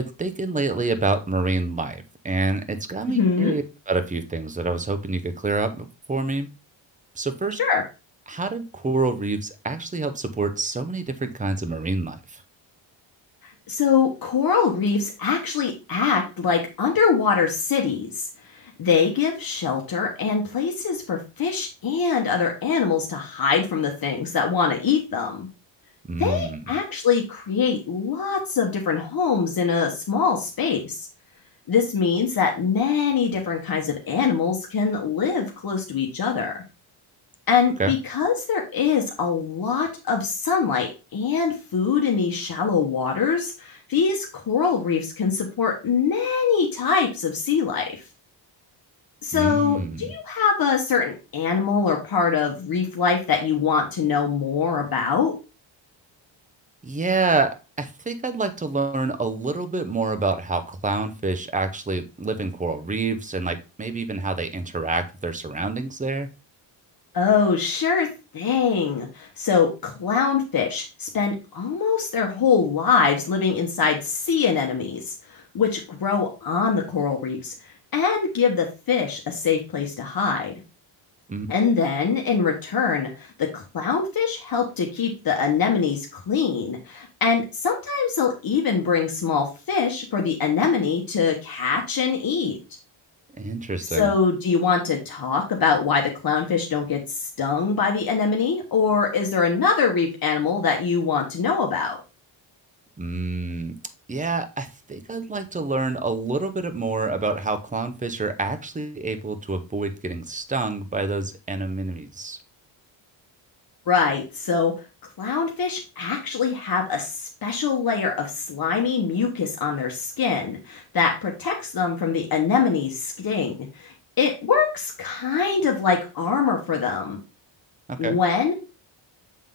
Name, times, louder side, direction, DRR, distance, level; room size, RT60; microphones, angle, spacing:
voice 1, 0.0-6.5 7.2-7.6 8.3-12.4 26.0-26.6 37.8-37.9 49.3-50.1 56.8-66.3 81.3-81.5 93.4-94.1 103.0-103.8 104.1-112.4 127.9-128.2, right 3 dB, 15° right, 10 dB, 0.7 m, -27 dB
voice 2, 3.1-3.5 7.6-7.8 13.7-25.5 26.2-31.1 31.7-36.6 37.5-48.0 49.2-55.3 67.1-68.1 68.3-77.5 77.9-80.5 81.5-92.6 94.0-102.0 113.9-114.7 115.2-127.2 128.0-128.5, left 6 dB, 50° left, 1 dB, 1.2 m, -23 dB
7.5 x 3.6 x 3.8 m, 0.30 s
cardioid pair, 125°, 47 cm